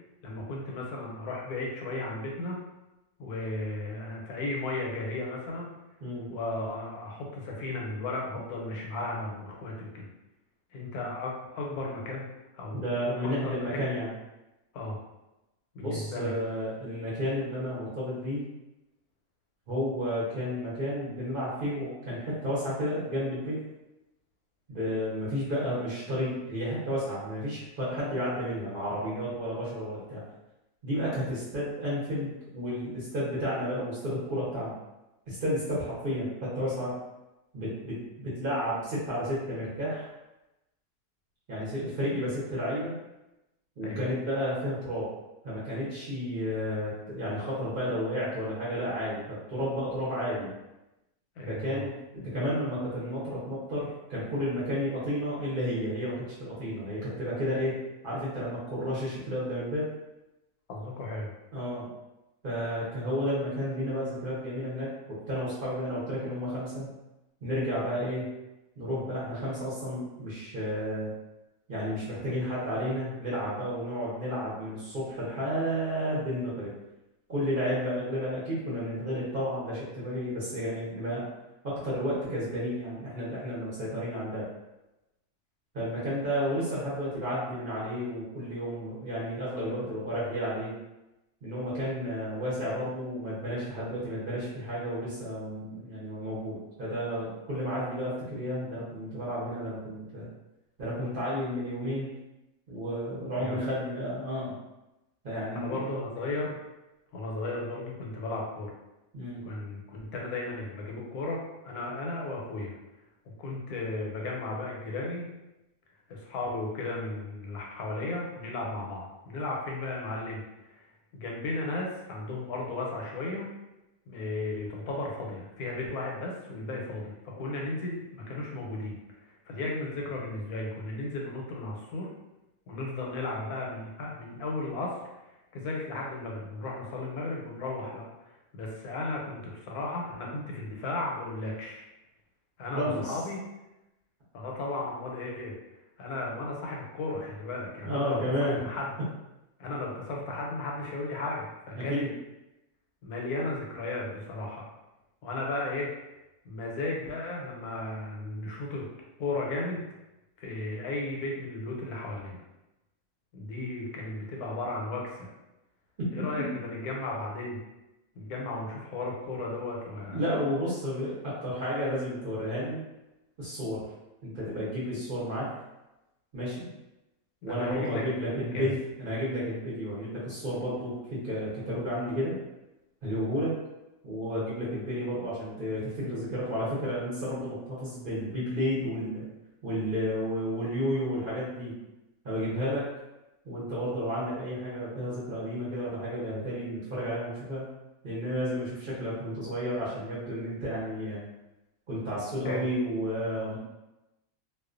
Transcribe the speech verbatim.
لما كنت مثلا اروح بعيد شويه عن بيتنا وفي اي ميه جاريه مثلا، مم. واحط سفينه من الورق وافضل ماشي معاها انا واخواتي وكده. انت أك- اكبر مكان او ده من ناحية اكتر المكان مكان، يعني. اه، بص، بالنسبه لك؟ آه، المكان اللي أنا مرتبط بيه هو كان مكان بنلعب فيه، وكان حتة واسعة كده جنب البيت. ب- مفيش بقى، مش طريق، هي حتة واسعة مفيش ط- حد يعدي منها بعربيات ولا بشر ولا بتاع. دي بقى كانت استاد أنفيلد، والاستاد بتاعنا بقى واستاد الكرة بتاعنا. استاد استاد حرفيا حتة واسعة. بت بت بتلعب ستة على ستة مرتاح. يعني س- الفريق يبقى ست لعيبة. ايوه. وكانت بقى فيها تراب. فما كانتش آه، يعني خطر بقى لو وقعت ولا حاجة، لا عادي، فالتراب بقى تراب عادي. ايوه فكانت، طبعا. ده كمان لما كانت المطره تمطر كان كل المكان يبقى طينه، الا هي هي ما كانتش تبقى طينه، هي كانت تبقى كده ايه. عارف انت لما تكون رشش تلاقي قدام الباب. حظكوا حلو. اه. فهو ده المكان، لينا بقى ذكريات جميله هناك. كنت انا واصحابي بقى، انا قلت لك ان هم خمسه. نرجع بقى ايه، نروح بقى احنا خمسه اصلا، مش آه، يعني مش محتاجين حد علينا، نلعب بقى ونقعد نلعب من الصبح لحد المغرب. كل العيال بقى نغلبها، اكيد كنا بنتغلب طبعا، ده شيء طبيعي، بس يعني بنبقى اكتر وقت كسبانين، يعني احنا اللي احنا اللي مسيطرين على الباقي. فالمكان ده ولسه لحد دلوقتي بعدي من عليه، وكل يوم يعني اغلب الوقت ببقى رايح جاي عليه. لان هو مكان آه، واسع برضه، وما اتبناش لحد دلوقتي، ما اتبناش فيه حاجه، ولسه م- يعني موجود. فده كل ما اعدي بقى افتكر، ياه ده انا كنت بلعب هنا، ده انا كنت ده انا كنت عيل من يومين، والعمر ايوه. خدني بقى. اه. انا فيعني. برضو وانا صغير وانا صغير برضو كنت بلعب كوره. مم. كنت كنت انا دايما اللي بجيب الكوره، انا انا واخويا. وكنت بجمع بقى جيراني، اصحابي وكده من اللي حواليا، ونلعب مع بعض. بنلعب فين بقى يا معلم؟ جنبنا ناس عندهم ارض واسعه شويه، إيه، تعتبر فاضيه، فيها بيت واحد بس والباقي فاضي. فكنا ننزل، ما كانوش موجودين. فدي اجمل ذكرى بالنسبه لي. كنا ننزل ننط من على السور ونفضل نلعب بقى من من اول العصر كذلك لحد المغرب، ونروح نصلي المغرب ونروح بقى. بس انا كنت بصراحه، انا كنت في الدفاع ما اقولكش، انا راموس. واصحابي. اه طبعا، امال ايه. انا وانا صاحب الكوره، خلي بالك، يعني انا اه لو كسرت كمان. حد انا لو كسرت حد محدش هيقول لي حاجه. فكانت اكيد. مليانه ذكريات بصراحه. وانا بقى ايه، مزاج بقى لما نشوط الكوره جامد في اي بيت من البيوت اللي حوالينا. دي كانت بتبقى عباره عن وكسه. ايه رايك نبقى نتجمع بعدين، نتجمع ونشوف حوار الكوره دوت و... لا، وبص، اكتر حاجه لازم توريهاني الصور. انت تبقى تجيب لي الصور معاك. ماشي. وانا انا هجيب برضه لك هجيب لك البلي، الكاس. انا هجيب لك البلي وهجيب لك الصور برضه في ك- كتالوج عندي كده. هجيبه لك. وهجيب لك البلي برضه عشان ت- تفتكر الذكريات. وعلى فكره انا لسه برضه محتفظ بالبي بليد وال... وال... واليويو والحاجات دي. هبجيبها لك. وانت برضه لو عندك اي حاجه فيها ذكرى قديمه كده ولا حاجه، بقى تاني نتفرج عليها ونشوفها. لان انا لازم اشوف شكلك وانت صغير، عشان يبدو ان انت يعني كنت عسول قوي. و...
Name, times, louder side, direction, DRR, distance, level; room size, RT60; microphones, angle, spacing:
voice 1, 0.2-2.6 3.2-5.7 6.3-10.1 10.7-12.3 12.5-12.9 13.4-13.9 14.7-15.0 15.7-16.4 43.8-44.0 51.4-51.8 60.7-61.3 103.4-103.6 105.5-106.6 107.1-108.7 109.4-112.7 113.4-115.3 116.1-120.4 120.8-120.9 121.1-123.5 124.1-129.0 129.5-132.1 132.7-134.9 135.5-138.1 138.5-141.8 142.6-143.4 144.3-145.5 146.0-148.9 149.6-152.0 153.0-154.6 155.2-155.9 156.4-158.9 159.2-159.8 160.4-162.4 163.3-165.3 166.1-167.6 168.2-170.2 177.4-178.7 202.4-202.6, left 2 dB, 85° left, -1 dB, 1.1 m, -35 dB
voice 2, 12.7-14.1 15.8-18.4 19.7-23.6 24.7-30.2 30.8-34.7 35.3-36.9 37.5-40.1 41.5-43.0 43.8-45.1 45.4-50.5 51.5-57.8 58.0-59.9 61.5-61.9 62.4-64.9 65.3-66.9 67.4-68.3 68.8-71.1 71.7-76.7 77.3-81.3 81.6-84.4 85.7-90.7 91.4-100.3 100.8-102.1 102.7-104.5 105.2-105.8 109.1-109.4 142.7-143.1 147.8-148.7 151.8-152.1 166.0-166.3 170.1-172.8 173.4-173.9 174.2-175.5 176.3-176.7 177.4-182.4 183.0-183.5 184.0-189.2 189.6-191.8 192.2-192.9 193.4-197.7 198.0-201.2 201.9-203.6, equal, 50° right, -9 dB, 0.7 m, -32 dB
2.4 x 2.2 x 2.4 m, 0.97 s
omnidirectional pair, 1.6 m